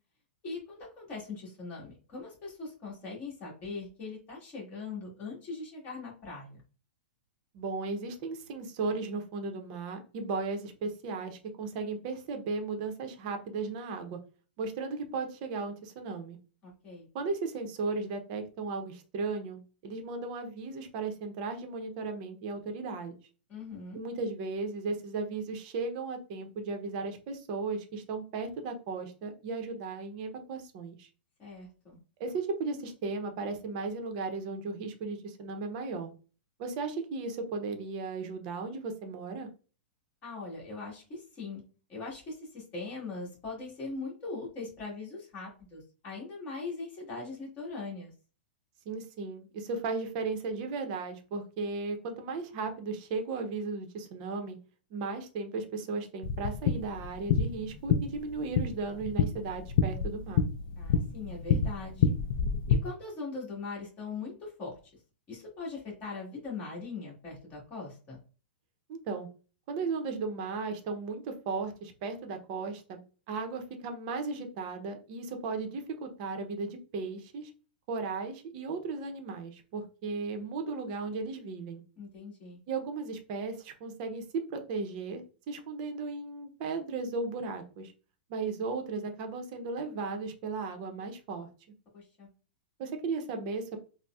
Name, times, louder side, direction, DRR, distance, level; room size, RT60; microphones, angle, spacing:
voice 1, 0.4-6.6 16.8-17.1 23.5-24.0 31.4-32.0 40.2-41.6 41.9-48.1 60.8-62.1 62.7-64.7 65.3-68.2 82.0-82.6 91.9-92.3, left 3 dB, 30° left, -2 dB, 1.4 m, -41 dB
voice 2, 7.5-14.2 14.6-16.4 17.1-23.1 23.9-31.1 32.2-36.1 36.6-39.5 48.9-54.6 54.9-60.4 68.9-69.3 69.7-73.0 73.3-77.5 77.9-81.8 82.7-85.2 85.5-87.9 88.3-91.5 92.8-93.8, right 4 dB, 40° right, 5 dB, 0.6 m, -36 dB
sound 1, 56.2-62.8, left 7 dB, 50° left, 0.4 m, -28 dB
4.0 x 2.0 x 2.3 m, 0.36 s
hypercardioid pair, 155°, 6 cm